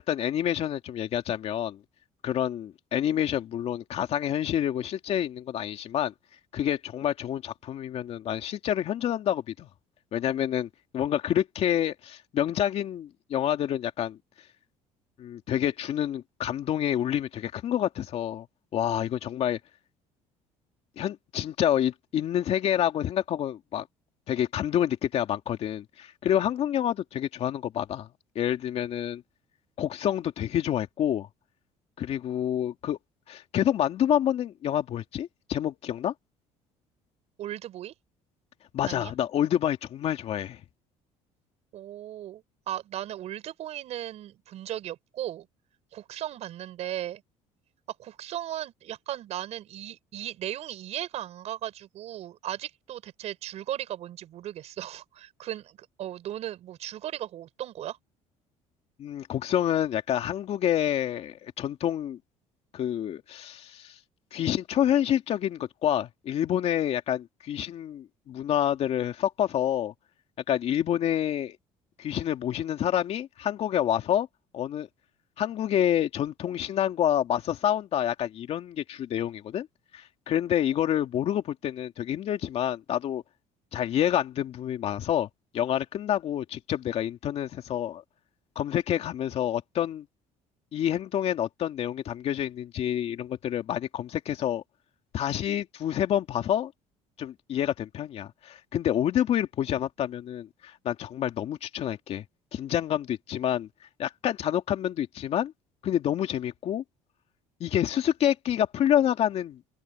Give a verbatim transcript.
어떤 애니메이션을 좀 얘기하자면 그런 애니메이션 물론 가상의 현실이고 실제에 있는 건 아니지만 그게 정말 좋은 작품이면은 난 실제로 현존한다고 믿어. 왜냐면은 뭔가 그렇게 명작인 영화들은 약간 음, 되게 주는 감동의 울림이 되게 큰 것 같아서 와 이거 정말 현 진짜 이- 있는 세계라고 생각하고 막 되게 감동을 느낄 때가 많거든. 그리고 한국 영화도 되게 좋아하는 거 많아. 예를 들면은 곡성도 되게 좋아했고 그리고 그 계속 만두만 먹는 영화 뭐였지? 제목 기억나? 올드보이? 맞아. 아니야? 나 올드바이 정말 좋아해. 오, 아, 나는 올드보이는 본 적이 없고, 곡성 봤는데, 아, 곡성은 약간 나는 이, 이, 내용이 이해가 안 가가지고, 아직도 대체 줄거리가 뭔지 모르겠어. 그, 그, 어, 너는 뭐 줄거리가 그거 어떤 거야? 음, 곡성은 약간 한국의 전통 그 귀신 초현실적인 것과 일본의 약간 귀신 문화들을 섞어서 약간 일본의 귀신을 모시는 사람이 한국에 와서 어느 한국의 전통 신앙과 맞서 싸운다. 약간 이런 게 주 내용이거든? 그런데 이거를 모르고 볼 때는 되게 힘들지만 나도 잘 이해가 안 된 부분이 많아서 영화를 끝나고 직접 내가 인터넷에서 검색해 가면서 어떤 이 행동엔 어떤 내용이 담겨져 있는지 이런 것들을 많이 검색해서 다시 두세 번 봐서 좀 이해가 된 편이야. 근데 올드보이를 보지 않았다면은 난 정말 너무 추천할게. 긴장감도 있지만 약간 잔혹한 면도 있지만 근데 너무 재밌고 이게 수수께끼가 풀려나가는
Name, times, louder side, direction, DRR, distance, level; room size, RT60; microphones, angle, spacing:
voice 1, 0.0-1.8 2.2-6.1 6.5-9.7 10.1-14.2 15.2-18.5 18.7-19.6 21.0-23.9 24.3-28.1 28.3-29.2 29.8-31.3 32.0-33.0 33.3-36.1 38.7-40.6 59.0-62.2 62.7-63.9 64.3-69.9 70.5-71.6 72.0-74.3 74.5-74.9 75.4-79.7 79.9-83.2 83.7-85.3 85.5-88.0 88.6-90.0 90.7-94.6 95.1-96.7 97.2-102.2 102.5-103.7 104.0-105.5 105.8-106.8 107.6-109.6, left 10 dB, 55° left, 2.4 m, -28 dB
voice 2, 37.4-37.9 38.9-39.1 41.7-45.5 45.9-47.2 48.0-58.0, right 12 dB, 60° right, 5.6 m, -37 dB
open air
cardioid pair, 115°, 13 cm